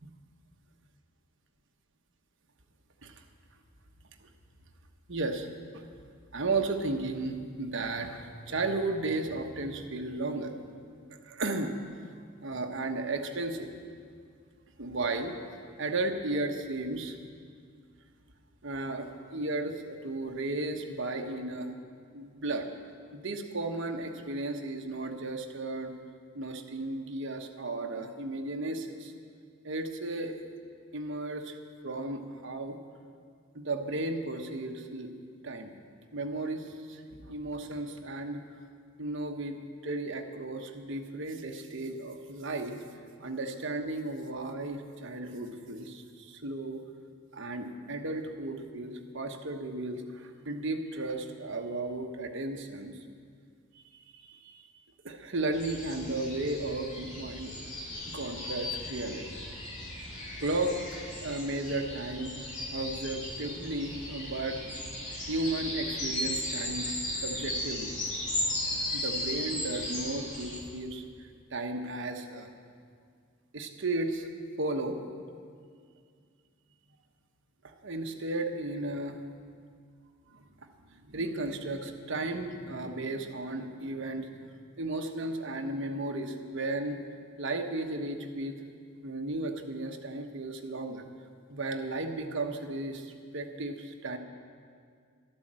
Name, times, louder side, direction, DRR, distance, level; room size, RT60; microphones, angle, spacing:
voice 1, 5.1-5.5 5.7-5.8 6.3-10.5 11.1-11.7 12.4-13.7 14.8-15.3 15.8-17.2 18.6-21.7 22.1-22.7 23.1-25.9 26.3-29.1 29.6-30.4 30.9-31.6 31.8-32.8 33.5-35.1 35.4-35.7 36.1-38.4 39.0-42.8 43.2-46.8 47.3-53.0 53.7-54.7 55.0-57.5 58.1-59.2 60.4-62.3 62.7-64.6 65.3-66.9 67.2-68.0 68.9-71.0 71.5-72.5 73.5-74.3 74.6-75.0 77.6-79.2 80.3-80.4 81.1-84.3 84.8-87.0 87.4-88.6 89.0-91.0 91.5-94.2, right 2 dB, 60° right, 4 dB, 1.2 m, -34 dB
sound 1, 55.5-70.6, left 1 dB, 35° left, 2.8 m, -36 dB
12.5 x 12.0 x 7.6 m, 2.2 s
head